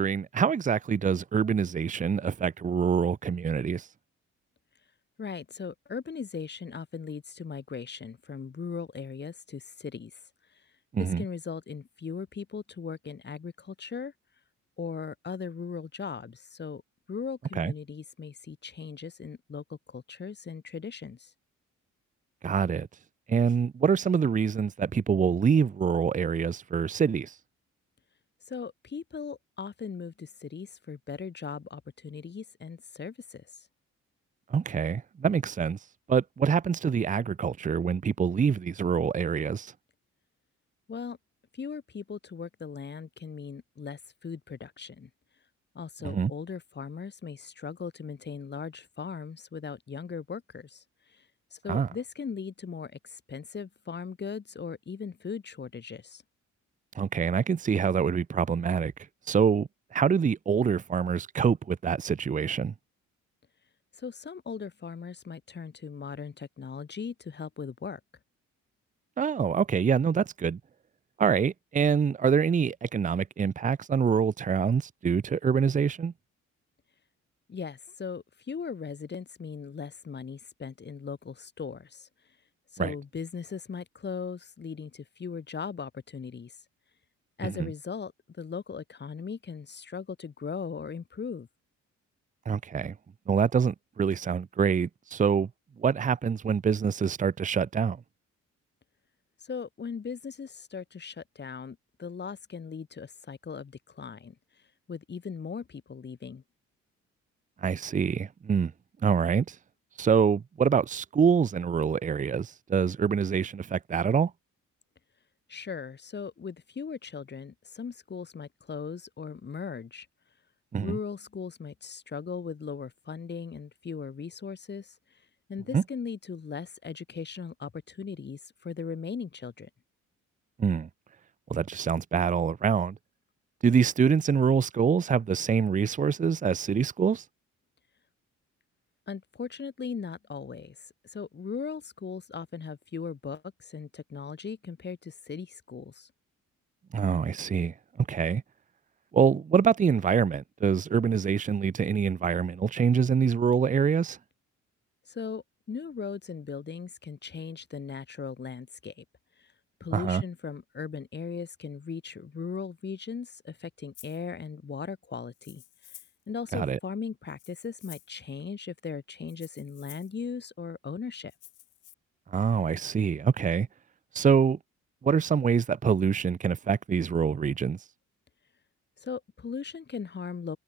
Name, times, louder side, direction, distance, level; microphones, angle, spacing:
voice 1, 0.0-3.9 10.9-11.2 17.6-17.7 22.4-22.9 23.3-27.3 34.5-35.8 36.1-39.7 46.0-46.3 51.7-51.9 56.9-58.9 59.3-62.7 69.2-70.6 71.2-76.1 82.8-82.9 87.4-87.7 92.5-92.9 93.3-95.5 95.8-98.0 107.6-108.7 109.0-109.6 110.0-114.3 120.7-121.0 125.7-125.8 130.6-130.9 131.5-133.0 133.6-137.2 146.9-148.4 149.1-154.2 159.9-160.2 166.5-166.8 172.3-173.7 174.1-174.6 175.0-177.8, right 6 dB, 25° right, 0.6 m, -25 dB
voice 2, 5.2-10.2 11.0-14.1 14.8-16.8 17.1-21.3 28.5-33.7 40.9-41.2 41.5-45.1 45.7-50.8 51.1-51.2 51.5-56.2 64.0-68.0 77.5-82.1 82.7-86.6 87.4-88.1 88.4-91.5 99.4-104.4 104.9-106.4 115.5-120.1 120.8-125.0 125.5-129.7 139.1-140.8 141.1-146.1 155.1-159.0 159.4-159.5 159.8-165.6 166.3-171.3 179.0-180.6, left 6 dB, 35° left, 2.0 m, -38 dB
Rattle (instrument), 163.9-164.2 165.3-166.2 167.3-168.2 169.3-170.1 171.3-171.9, left 15 dB, 85° left, 1.7 m, -51 dB
cardioid pair, 90°, 30 cm